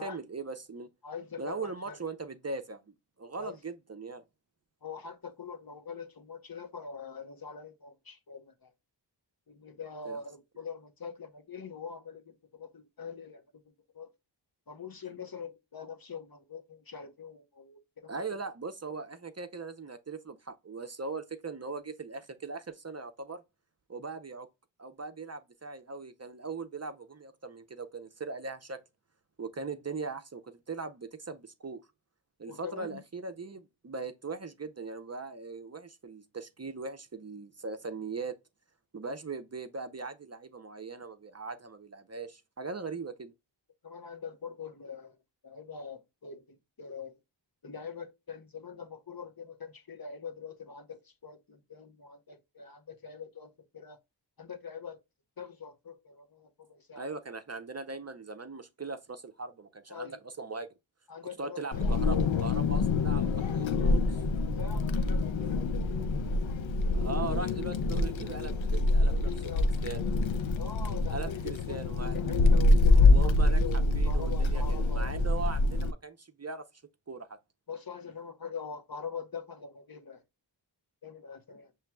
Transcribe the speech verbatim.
تعمل ايه بس من من اول الماتش وانت بتدافع غلط جدا يعني. هو حتى كولر لو غلط في الماتش ده فانا زعلان مش فاهم يعني ان ده كولر من ساعه لما جه وهو عمال يجيب بطولات الاهلي يعمل بطولات فموسم مثلا ده نفسه ومضغوط ومش عارف ايه وكده. ايوه لا بص هو احنا كده كده لازم نعترف له بحقه، بس هو الفكره ان هو جه في الاخر كده اخر سنه يعتبر وبقى بيعك او بقى بيلعب دفاعي قوي. كان الاول بيلعب هجومي اكتر من كده وكان الفرقه ليها شكل وكان الدنيا احسن وكنت بتلعب بتكسب بسكور. الفتره الاخيره دي بقت وحش جدا يعني، بقى وحش في التشكيل وحش في الفنيات، ما بقاش بي بقى بيعادي لعيبه معينه ما بيقعدها ما بيلعبهاش، حاجات غريبه كده. كمان عندك برضه اللعيبه اللعيبه كان زمان لما كولر جه ما كانش فيه لعيبه، دلوقتي بقى عندك سكواد قدام وعندك عندك لعيبه تقف في الفرقه، عندك لعيبه تغزو افريقيا. ايوه كان احنا عندنا دايما زمان مشكله في راس الحرب، ما كانش عندك اصلا مهاجم، كنت تقعد تلعب بكهرباء كهرباء اصلا ده على اه راح دلوقتي الدوري الانجليزي قلب قلب نفسه كريستيانو قلب كريستيانو وهم هناك حابين والدنيا كده، مع ان هو عندنا ما كانش بيعرف يشوط كوره حتى. بص عايز افهمك حاجه، هو كهرباء اتدفن لما جه ده من الالفينات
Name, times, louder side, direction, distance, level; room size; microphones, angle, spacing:
voice 1, 0.0-0.9 1.4-2.8 3.2-4.2 10.0-10.2 18.1-23.4 23.9-24.5 24.8-28.8 29.4-31.8 32.4-38.4 38.9-43.3 57.0-60.7 61.4-64.2 66.9-69.5 69.8-70.1 71.1-72.2 73.1-73.6 73.9-76.7 77.1-77.4, right 4 dB, 35° right, 0.5 m, -40 dB
voice 2, 1.0-2.0 3.4-3.6 4.8-8.7 9.5-13.4 13.9-14.1 14.7-18.1 32.5-33.0 42.8-43.0 43.8-45.2 45.4-47.2 47.6-54.0 54.4-55.0 55.4-57.1 59.9-60.2 61.1-61.8 64.5-66.3 69.1-69.7 70.6-75.1 77.7-80.2 81.0-81.7, left 6 dB, 50° left, 1.0 m, -43 dB
Wind, 61.7-75.9, left 2 dB, 90° left, 0.6 m, -26 dB
7.2 x 3.1 x 2.2 m
wide cardioid pair, 80°, 45 cm